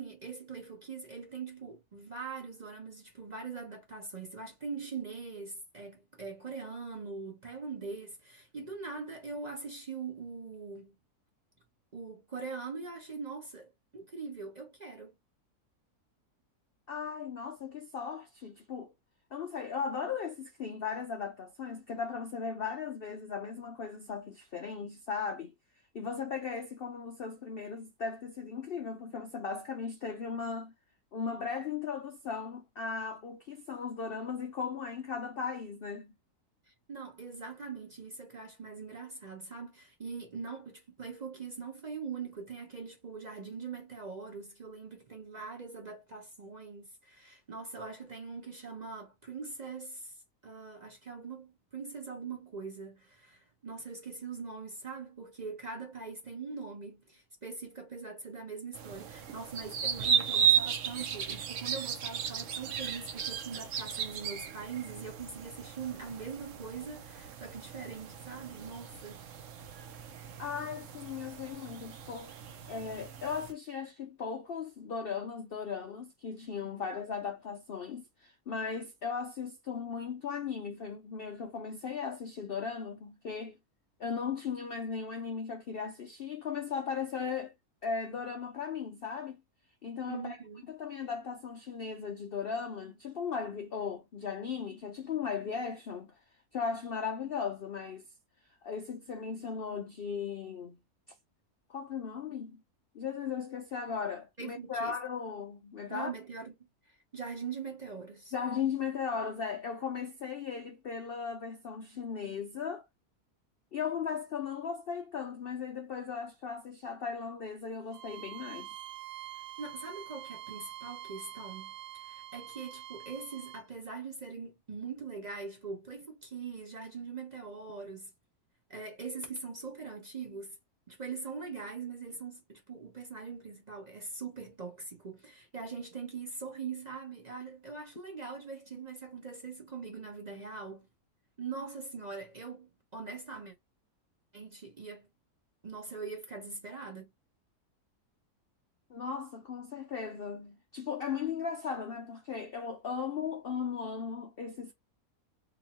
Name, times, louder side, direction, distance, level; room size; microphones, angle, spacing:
voice 1, 0.0-10.9 11.9-15.1 36.9-50.2 50.4-69.2 90.1-90.7 104.4-105.0 105.9-106.5 106.9-108.3 119.6-128.1 128.7-130.6 130.9-140.9 141.4-143.5 144.3-145.1 145.6-147.1, right 5 dB, 35° right, 0.8 m, -42 dB
voice 2, 16.9-18.9 19.3-25.5 25.9-30.7 31.1-36.1 70.4-72.3 72.7-83.6 84.0-87.5 87.8-89.4 89.8-90.4 90.7-96.2 96.5-98.0 98.6-100.8 101.7-102.6 102.9-106.1 108.3-112.8 113.7-118.7 148.9-154.7, left 6 dB, 60° left, 0.6 m, -37 dB
sound 1, 58.7-73.5, right 8 dB, 60° right, 0.9 m, -35 dB
Bowed string instrument, 117.9-123.7, right 13 dB, 90° right, 1.1 m, -46 dB
3.0 x 2.7 x 4.1 m
omnidirectional pair, 1.6 m